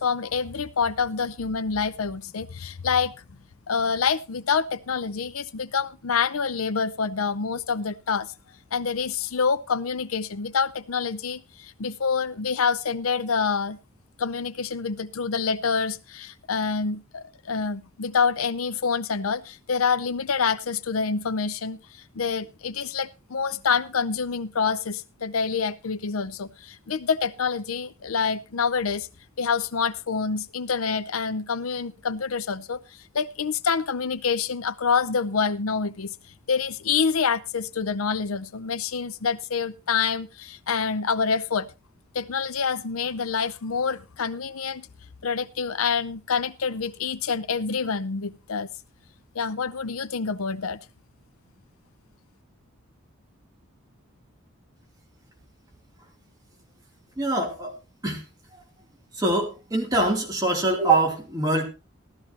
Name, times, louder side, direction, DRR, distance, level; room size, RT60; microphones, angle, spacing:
voice 1, 0.0-3.1 3.7-8.3 8.7-13.8 14.2-29.1 29.4-32.8 33.1-36.2 36.5-41.7 42.1-44.9 45.2-48.7 49.3-50.8, left 5 dB, 85° left, 15 dB, 0.7 m, -27 dB
voice 2, 57.2-57.7 58.0-58.2 59.2-61.7, right 2 dB, 15° right, -1 dB, 2.9 m, -23 dB
15.5 x 13.0 x 2.9 m, 0.28 s
head